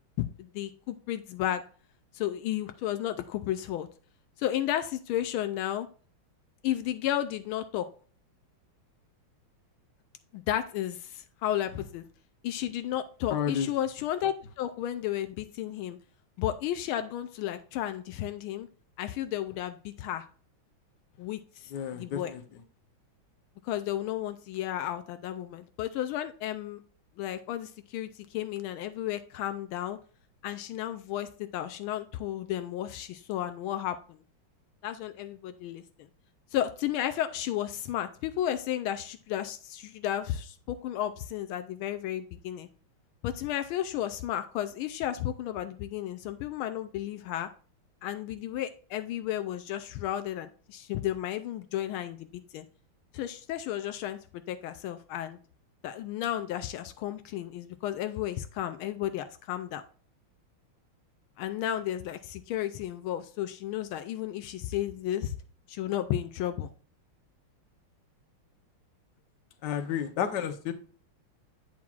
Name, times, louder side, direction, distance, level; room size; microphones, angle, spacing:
voice 1, 0.2-1.6 2.1-3.9 4.4-5.9 6.6-7.9 10.3-12.0 12.4-16.0 16.4-18.7 19.0-20.2 21.2-22.3 23.6-26.8 27.2-30.0 30.4-34.2 34.8-36.1 36.5-42.7 43.2-47.5 48.0-52.3 52.5-52.6 53.1-54.2 54.5-55.4 55.8-59.8 61.4-65.4 65.7-66.7, left 12 dB, 85° left, 1.4 m, -33 dB
voice 2, 13.3-13.7 21.7-22.4 69.6-70.7, left 8 dB, 60° left, 1.4 m, -31 dB
8.7 x 6.0 x 2.4 m
omnidirectional pair, 2.3 m